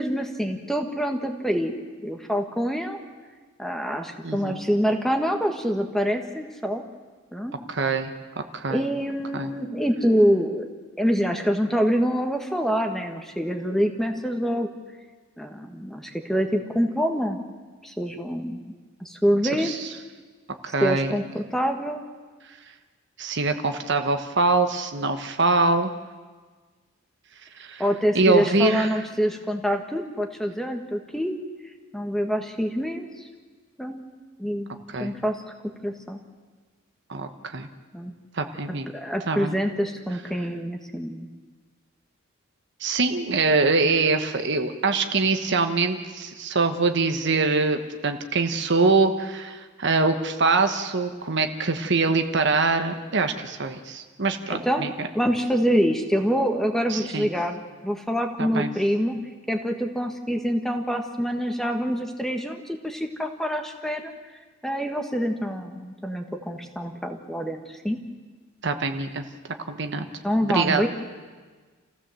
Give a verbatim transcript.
mesmo assim, estou pronta para ir. Eu falo com ele, ah, acho que não é Uhum. preciso marcar nada, as pessoas aparecem só, pronto. Ok, ok, E, ok. hum, e tu, imagina, acho que eles não te obrigam logo a falar, né? Não chegas ali e começas logo. Ah, acho que aquilo é tipo com calma. As pessoas vão a sua vez, Ok. se estiveres confortável. Se estiver confortável, falo, se não falo. Ou até se E quiseres ouvir. falar, não precisas contar tudo, podes só dizer, olha, estou aqui, não bebo há X meses, pronto, e Ok, tenho fase de recuperação. ok. Pronto. Está bem, amigo. Tá bem. Apresentas-te como quem, assim... Sim, é, é- eu acho que inicialmente só vou dizer, portanto, quem sou, ah, o que faço, como é que fui ali parar. Eu acho que é só isso. Mas pronto, Então, amiga. vamos fazer isto. Eu vou, agora vou Sim, desligar, vou falar com o está meu bem. primo, que é para tu conseguires então para a semana já vamos os três juntos e depois fico cá fora à espera. Ah, e vocês entram também para conversar um bocado lá dentro, sim? Está bem, amiga. Está combinado. Então vá, um Obrigada.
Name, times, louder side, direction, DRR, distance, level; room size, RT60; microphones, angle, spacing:
voice 1, 0.0-1.7 2.0-3.0 3.6-6.8 7.3-7.5 8.7-10.7 11.0-14.7 15.4-17.4 17.8-18.7 19.0-19.7 20.8-22.0 27.8-31.4 31.9-33.1 33.8-34.0 34.4-34.7 35.0-35.4 35.8-36.2 37.9-38.1 38.9-41.3 54.5-54.9 55.1-59.1 59.5-64.1 64.6-68.0 70.2-70.9, equal, ahead, 4 dB, 1.6 m, -25 dB
voice 2, 4.2-4.6 7.7-8.1 8.5-8.8 9.3-9.5 19.6-19.9 20.6-21.1 23.2-25.9 27.6-27.8 28.1-28.9 34.9-35.1 37.1-37.7 38.3-38.9 39.3-39.5 42.8-55.1 56.9-57.3 58.4-58.7 68.6-69.2 69.7-70.0 70.5-70.9, right 3 dB, 55° right, 7 dB, 1.2 m, -24 dB
28.0 x 15.5 x 7.6 m, 1.4 s
head